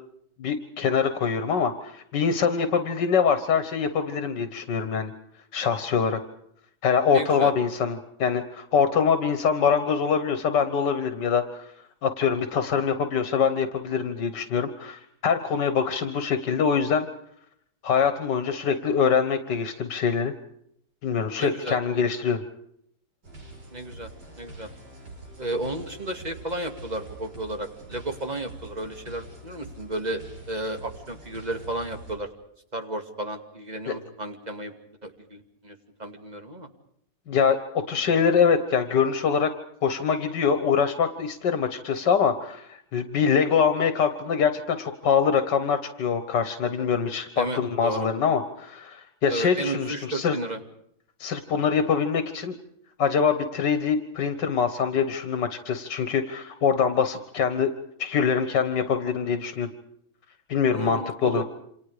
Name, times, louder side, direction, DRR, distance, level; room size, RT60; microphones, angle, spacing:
voice 1, 0.4-5.1 5.5-6.2 6.8-11.7 12.0-17.1 17.8-20.3 21.0-22.4 33.9-34.0 37.3-37.6 37.9-39.5 39.8-50.3 51.2-52.6 53.0-57.7 58.0-59.7 60.5-61.4, left 6 dB, 85° left, 9 dB, 2.0 m, -24 dB
voice 2, 7.1-7.5 21.4-21.8 23.7-24.1 24.4-24.7 25.4-30.2 30.5-32.3 32.7-34.7 35.0-36.7 47.4-48.1 49.3-50.6 60.7-61.4, right 1 dB, 25° right, 4 dB, 2.6 m, -33 dB
sound 1, 23.2-32.2, right 1 dB, 75° right, 6.4 m, -45 dB
28.5 x 27.0 x 5.1 m, 0.71 s
omnidirectional pair, 1.8 m